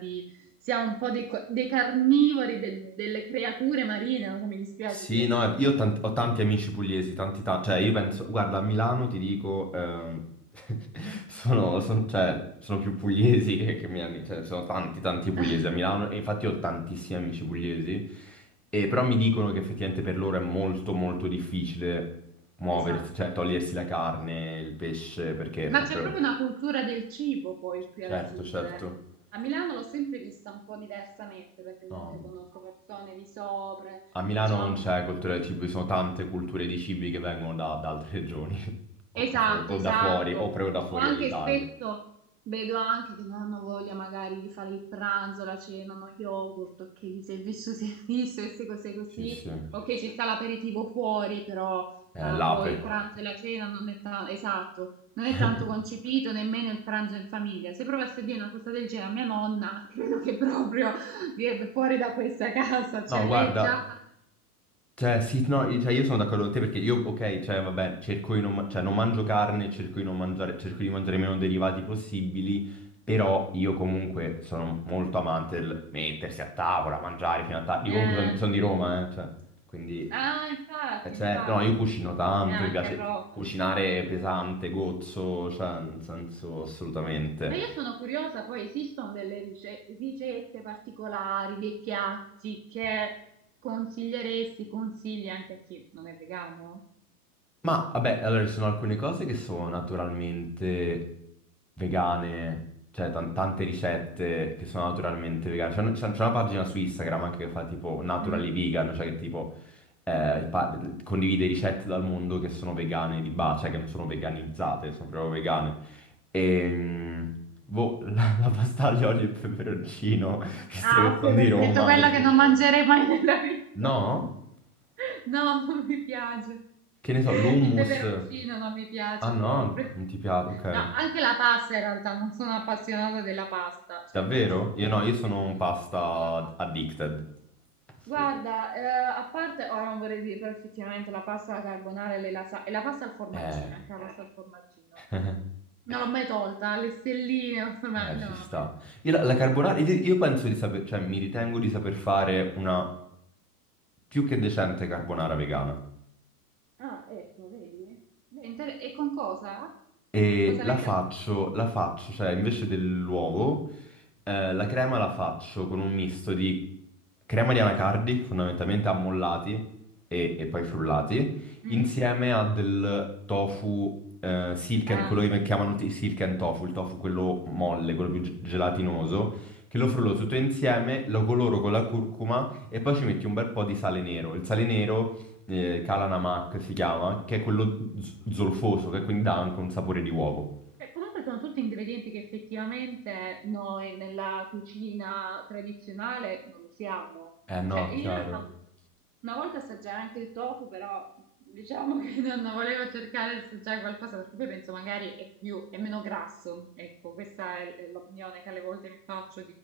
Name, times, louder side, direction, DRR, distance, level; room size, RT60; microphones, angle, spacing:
voice 1, 0.0-5.3 15.4-15.6 22.7-23.3 25.7-28.8 29.3-34.0 34.3-34.8 39.1-40.4 40.9-42.0 42.5-49.4 49.7-51.9 52.2-54.9 55.2-64.0 77.9-78.4 80.1-81.5 82.4-83.2 87.5-93.1 93.6-96.8 108.2-108.4 120.8-123.9 125.0-126.6 127.3-129.9 130.7-134.5 135.9-136.5 138.1-144.6 144.9-145.0 145.9-148.6 149.6-149.8 156.8-158.0 158.3-159.7 160.5-160.9 171.6-171.9 174.9-175.4 190.8-197.3 197.7-198.5 199.2-201.1 201.5-205.1 205.4-209.5, right 9 dB, 20° right, 2 dB, 0.5 m, -31 dB
voice 2, 4.9-10.2 10.5-18.4 18.7-22.1 22.6-26.1 28.1-28.9 31.9-32.3 34.1-38.7 39.5-41.6 49.2-49.6 52.1-52.8 55.2-55.5 63.1-63.7 65.0-72.8 73.1-79.3 79.7-80.1 81.2-83.0 83.4-87.5 97.6-101.0 101.8-102.6 102.9-109.5 110.1-116.1 116.3-117.3 117.7-122.0 123.8-124.3 127.0-128.2 129.2-130.8 134.1-137.2 138.2-138.3 143.3-143.7 145.0-145.4 148.0-148.2 148.5-152.9 154.1-155.8 160.1-163.6 164.3-166.6 167.3-169.6 170.1-173.9 174.2-185.1 185.5-190.5 197.5-198.4, equal, 5° left, 4 dB, 1.0 m, -28 dB
8.7 x 4.6 x 5.0 m, 0.72 s
hypercardioid pair, 125°, 46 cm